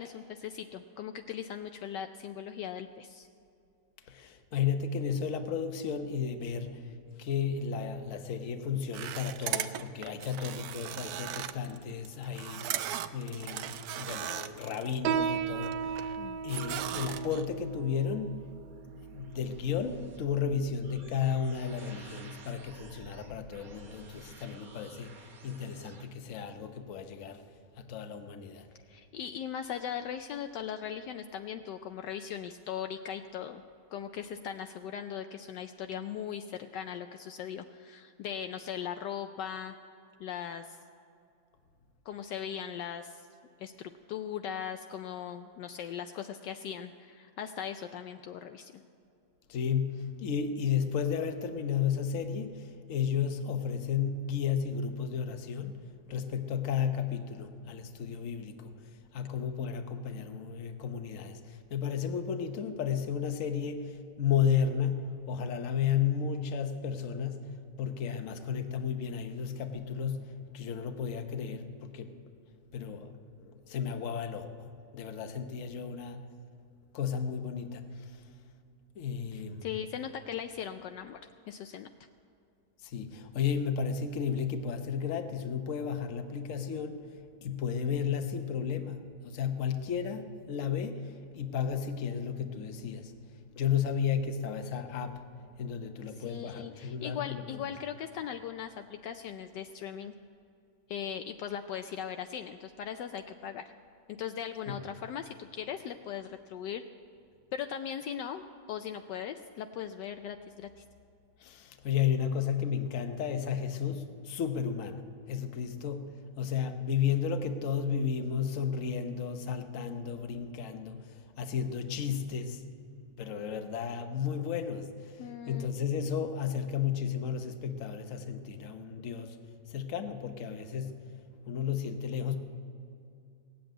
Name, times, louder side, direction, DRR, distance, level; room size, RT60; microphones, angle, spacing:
voice 1, 0.0-3.3 4.1-4.3 16.2-16.4 28.9-33.6 33.9-39.8 40.2-40.8 42.1-43.3 43.6-48.8 79.3-81.2 81.5-81.9 96.2-100.1 100.9-103.7 104.1-106.9 107.5-110.8 125.2-125.7, left 8 dB, 75° left, 7 dB, 1.1 m, -39 dB
voice 2, 4.1-6.9 7.2-16.0 16.4-18.4 19.1-27.4 27.8-28.7 49.5-58.7 59.1-72.2 72.7-73.1 73.4-76.2 76.9-78.2 79.0-79.7 82.8-87.0 87.4-93.1 93.5-95.2 95.6-97.6 104.7-104.8 111.4-115.0 115.3-122.6 123.2-129.4 129.7-131.0 131.5-132.4, left 7 dB, 50° left, 7 dB, 1.1 m, -33 dB
sound 1, 8.9-15.0 15.4-16.2 16.5-17.5, right 11 dB, 70° right, 0.9 m, -38 dB
Piano, 15.0-22.1, right 8 dB, 85° right, 1.3 m, -37 dB
sound 2, 18.4-26.1, right 3 dB, 50° right, 1.6 m, -53 dB
18.0 x 7.8 x 9.0 m, 2.5 s
omnidirectional pair, 2.0 m